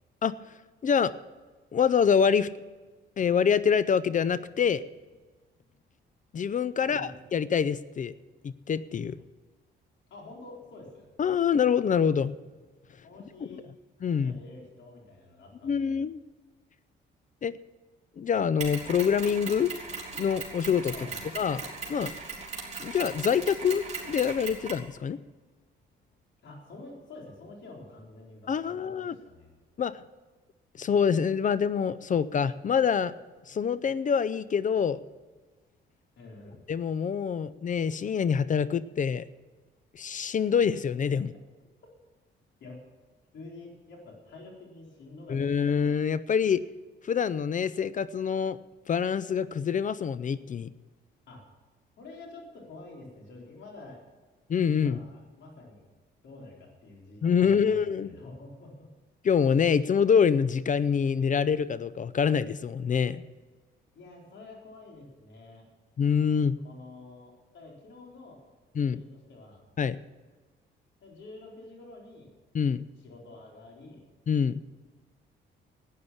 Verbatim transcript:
あ、じゃあ、わざわざ割りふ、えー割り当てられたわけではなくて、自分からやりたいですって言ってっていう。あ、本当そうです。ああ、なるほど、なるほど。この日、うん。やれる人みたいなのがあったんで。うん。え、じゃあ、あの、プログラミングのお仕事ってことは、まあ、じゃあ、在宅でやられてたんですかね。あ、その、そうですね。その日はもう完全にあ在宅でしあ、たね。まあ、そうですね。まあ、でも、そうか。まだ、その点ではいいけど、うん。でももうね、深夜に働くってしんどいですよね、でも。いや、普通に、やっぱ体力的にしんどうかったですね。ーん、やっぱり普段のね、生活のバランスが崩れますもんね、一気に。あ、これがちょっと怖いですね、正直。まだ、うんうん。今、まさにどうなるかっていう時う期帯なんですけーん。ど。今日もね、いつも通りの時間に寝られるかどうかわからないですもんね。いや、それは怖いですね。うーこん。の、だから昨日のうん。ルールとしては、はい。じゅうろくじ頃にうん。仕事上がり、うん。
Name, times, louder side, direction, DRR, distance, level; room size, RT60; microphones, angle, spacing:
voice 1, 1.7-2.5 3.2-4.8 6.3-8.1 8.4-9.1 11.2-12.3 13.5-13.6 14.0-14.4 15.6-16.2 17.4-17.5 18.2-19.7 20.1-20.9 21.4-21.6 21.9-22.1 22.8-25.2 28.5-29.1 29.8-30.0 30.8-33.1 33.5-35.0 36.7-39.3 39.9-41.3 45.3-46.6 47.1-48.6 48.9-50.7 54.5-55.0 57.2-58.1 59.2-63.2 66.0-66.6 68.8-69.0 69.8-70.0 72.5-72.8 74.3-74.6, left 7 dB, 40° left, 17 dB, 0.5 m, -25 dB
voice 2, 6.8-7.2 10.1-11.1 13.0-13.7 14.1-16.0 20.9-21.2 26.4-29.5 36.2-36.6 42.6-42.8 43.3-45.8 51.3-51.4 52.0-54.0 54.7-55.9 56.2-58.9 64.0-65.6 66.6-68.4 68.8-69.6 71.0-72.3 73.0-74.1, left 2 dB, 65° left, 0 dB, 4.2 m, -48 dB
Mechanisms, 18.6-24.9, right 4 dB, 35° right, 3.5 m, -39 dB
12.0 x 9.6 x 7.2 m, 1.3 s
cardioid pair, 90°, 20 cm